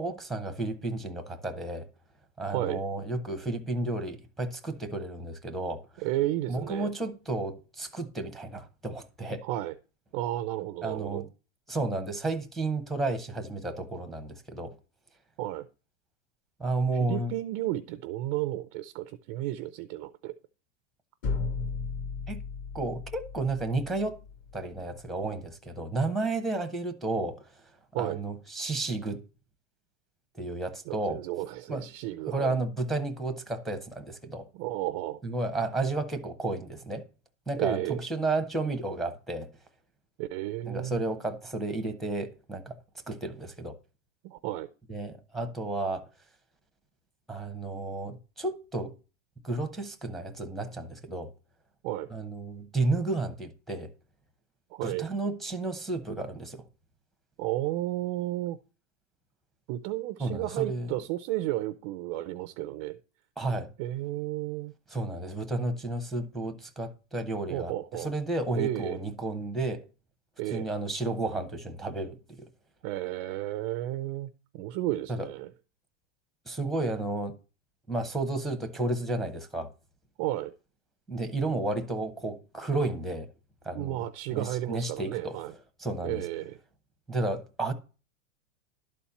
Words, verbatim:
奥さんがフィリピン人の方で、あはい。の、よくフィリピン料理いっぱい作ってくれるんですけど、えー、いいですね。僕もちょっと作ってみたいなって思って、はい。ああ、なるほど、なるほど。あの、そうなんで、最近トライし始めたところなんですけど、はい。あ、フィリもピン料理ってどんなのですか？ちょっとイメージがついてなくて。う結構、結構なんか似通ったりなやつが多いんですけど、名前で挙げると、はい。あの、シシグっていうやついや、全と、然わかんないですね。シまあ、シーグ。はい。これはあの豚肉を使ったやつなんですけど、ああ、すごい、あ、味は結構濃いんですね。なんか特え殊な調味料があって、ー、なんかそれえを買ってそれ入れてなんか作ってるんですけど。ー、はい。で、あとは、あの、ちょっとグロテスクなやつになっちゃうんですけど、はい。あの、ディヌグアンって言って、はい。豚の血のスープがあるんですよ。ああ、豚の血そうなんです。そが入ったれ、ソーセージはよくありますけどね。はい。えー、そうなんです。豚の血のスープを使った料理はがあって、そはは。れでお肉をえ煮込んで、普通にあー、えの白ご飯と一緒に食べるっていう。ー、えー、面白いですね。ただ、すごいあの、まあ想像すると強烈じゃないですか。はい。で、色も割とこう黒いんで、あの、まあ、血が入り熱し、熱しますからね。ていくと。はい。そうなんです。えただ、あ、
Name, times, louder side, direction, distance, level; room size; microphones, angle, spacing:
voice 1, 0.0-1.9 2.4-5.8 6.5-9.4 10.8-11.3 11.7-14.7 16.6-17.3 22.3-22.4 22.7-24.2 24.5-27.5 28.0-29.2 30.4-31.2 31.7-31.8 32.2-34.5 35.2-37.0 37.5-39.5 40.6-42.7 43.1-43.8 44.9-46.0 47.3-48.9 49.4-51.3 52.1-53.9 54.8-56.6 60.2-60.9 63.4-63.7 64.9-69.8 70.5-72.5 75.1-75.3 76.5-77.4 77.9-79.7 81.1-83.3 83.6-84.0 84.3-85.4 85.8-86.2 87.1-87.7, right 2 dB, ahead, 0.7 m, -32 dB
voice 2, 2.5-2.8 6.0-6.9 9.4-9.7 10.1-11.3 15.4-15.7 16.9-20.3 27.9-28.2 30.9-32.6 34.5-35.2 37.6-38.0 40.2-41.0 44.2-44.7 51.8-52.1 54.7-55.1 57.4-58.6 59.7-63.0 63.8-64.7 67.5-68.1 68.6-69.0 70.4-70.7 72.8-75.5 80.2-80.5 83.7-85.5 86.0-86.6, right 15 dB, 30° right, 0.4 m, -32 dB
sound 1, 21.2-25.1, left 4 dB, 40° left, 1.5 m, -36 dB
12.0 x 4.2 x 7.0 m
supercardioid pair, 155°, 38 cm